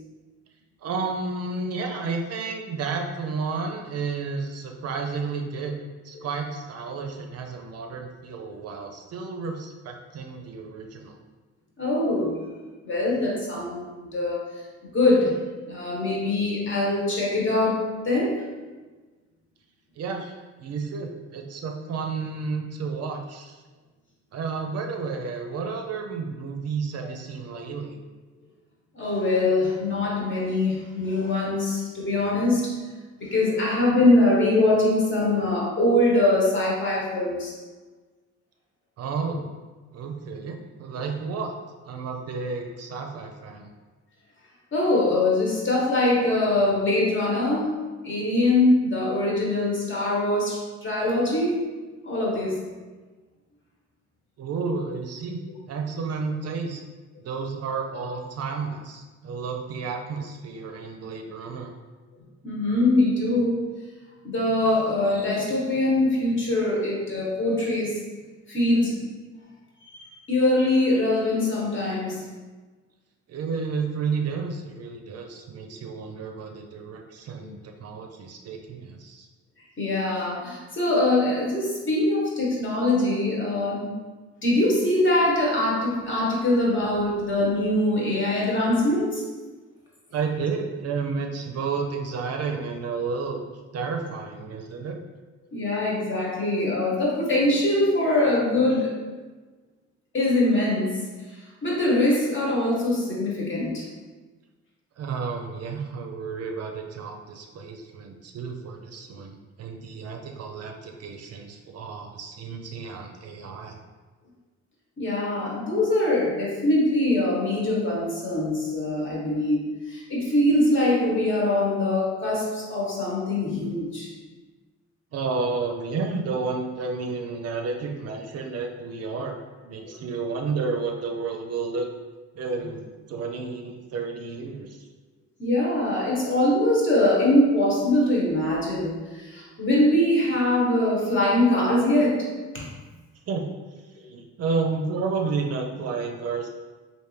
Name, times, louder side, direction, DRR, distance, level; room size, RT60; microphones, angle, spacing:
voice 1, 0.8-5.8 6.0-11.1 20.0-23.6 24.3-27.9 39.0-39.5 39.9-41.5 41.8-43.7 54.4-56.8 57.2-61.7 73.3-79.3 90.1-93.4 93.7-95.0 105.0-113.8 125.1-131.9 132.3-134.9 143.3-143.5 144.0-146.5, right 4 dB, 55° right, 3 dB, 0.5 m, -31 dB
voice 2, 11.8-12.4 12.8-14.6 14.9-15.4 15.7-18.4 27.0-27.1 28.9-32.7 33.2-37.5 41.0-41.1 44.7-47.8 48.0-51.6 52.0-52.6 62.4-63.6 64.2-68.0 68.5-69.0 69.9-72.3 79.8-84.0 84.4-89.2 95.5-98.9 100.1-101.1 101.6-103.9 115.0-124.1 129.8-129.9 132.4-132.5 135.4-142.3 142.5-142.7, left 1 dB, 40° left, -4 dB, 1.2 m, -23 dB
3.2 x 2.6 x 3.2 m, 1.3 s
cardioid pair, 90°, 30 cm